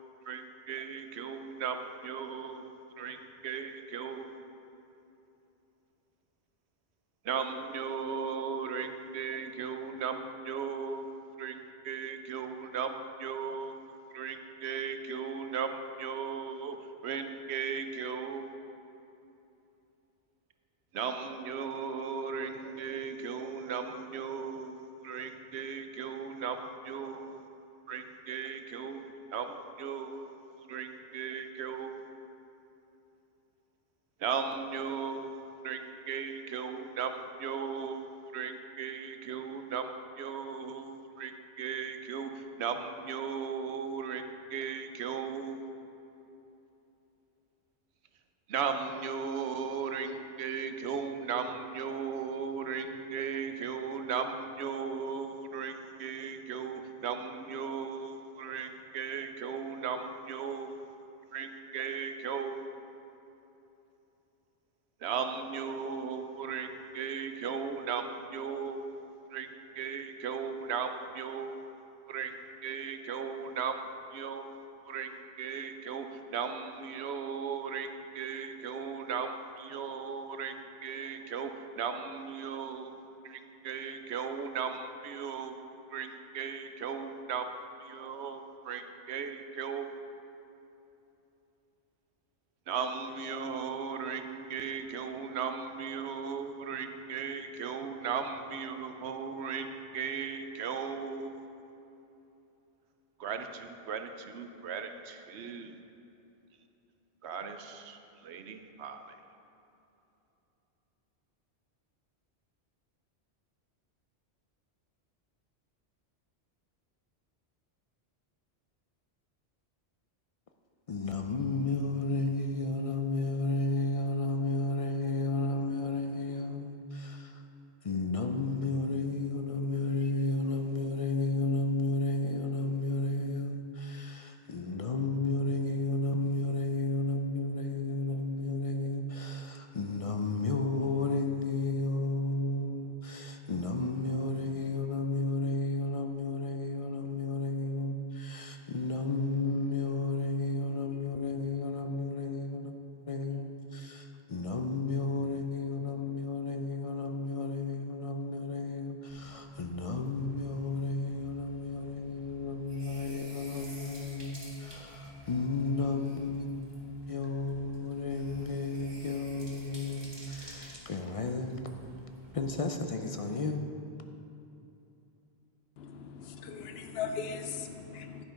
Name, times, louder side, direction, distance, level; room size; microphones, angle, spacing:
voice 1, 0.2-4.4 7.2-13.8 14.1-18.5 20.9-27.5 27.9-32.2 34.2-45.7 48.5-60.9 61.3-62.7 65.0-69.0 69.3-71.6 72.1-85.6 85.9-87.5 87.8-90.0 92.7-101.5 103.2-105.8 107.2-109.2, right 6 dB, 75° right, 0.9 m, -37 dB
voice 2, 120.9-127.4 127.8-152.7 153.0-171.7 172.3-173.7, left 3 dB, 45° left, 0.4 m, -32 dB
sound 1, 159.1-172.6, right 1 dB, 20° right, 1.8 m, -52 dB
voice 3, 175.8-178.2, left 6 dB, 70° left, 0.9 m, -39 dB
11.0 x 5.8 x 5.1 m
omnidirectional pair, 1.1 m